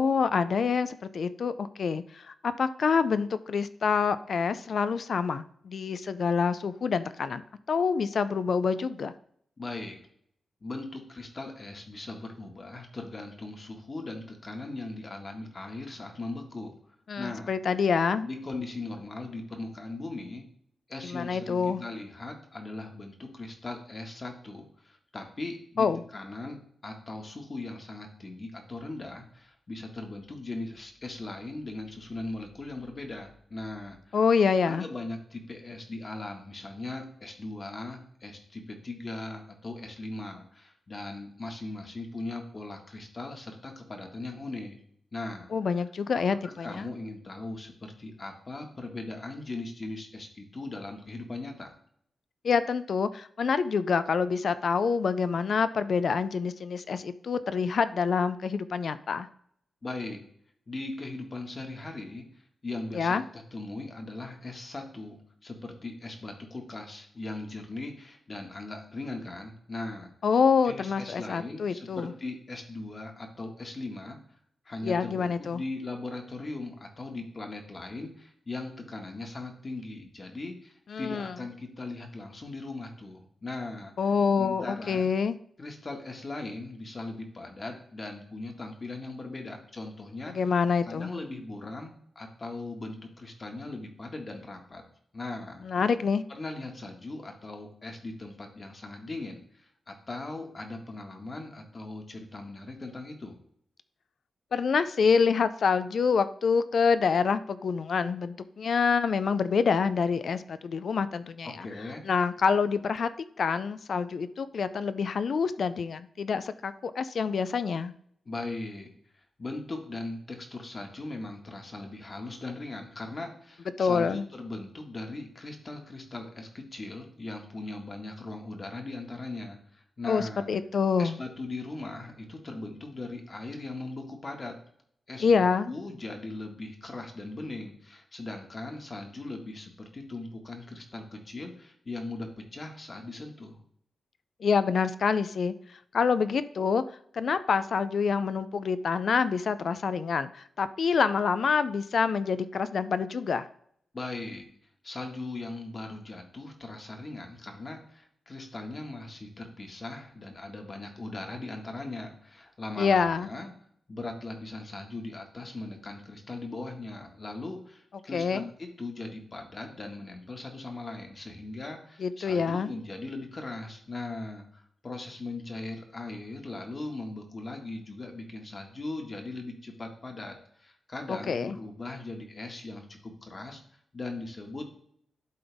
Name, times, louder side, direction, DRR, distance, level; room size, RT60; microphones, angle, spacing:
voice 1, 0.0-7.4 7.7-9.1 17.1-18.3 21.0-21.8 25.8-26.0 34.1-34.9 45.5-46.9 52.4-59.3 62.9-63.2 70.2-72.1 74.8-75.6 80.9-81.3 84.0-85.4 90.3-91.1 95.6-96.2 104.5-111.7 112.0-113.1 113.4-117.9 123.8-124.3 130.0-131.2 135.2-135.7 144.4-145.5 145.9-146.8 147.1-153.5 162.8-163.3 168.1-168.5 172.0-172.7 181.1-181.6, left 5 dB, 70° left, 13 dB, 0.5 m, -26 dB
voice 2, 9.6-10.0 10.6-16.7 17.2-17.5 18.2-20.5 20.9-34.2 34.6-44.8 45.1-45.5 46.4-51.8 59.8-60.2 60.7-62.3 62.6-70.1 70.6-74.2 74.6-83.9 84.4-85.1 85.6-90.4 90.9-94.8 95.1-95.7 96.3-99.4 99.9-103.4 111.4-112.1 118.2-118.9 119.4-130.5 131.0-134.6 135.1-143.6 153.9-154.5 154.8-163.5 163.9-183.6 183.9-184.7, left 2 dB, 40° left, 3 dB, 1.7 m, -39 dB
11.5 x 4.0 x 3.5 m, 0.67 s
cardioid pair, 65°, 0 cm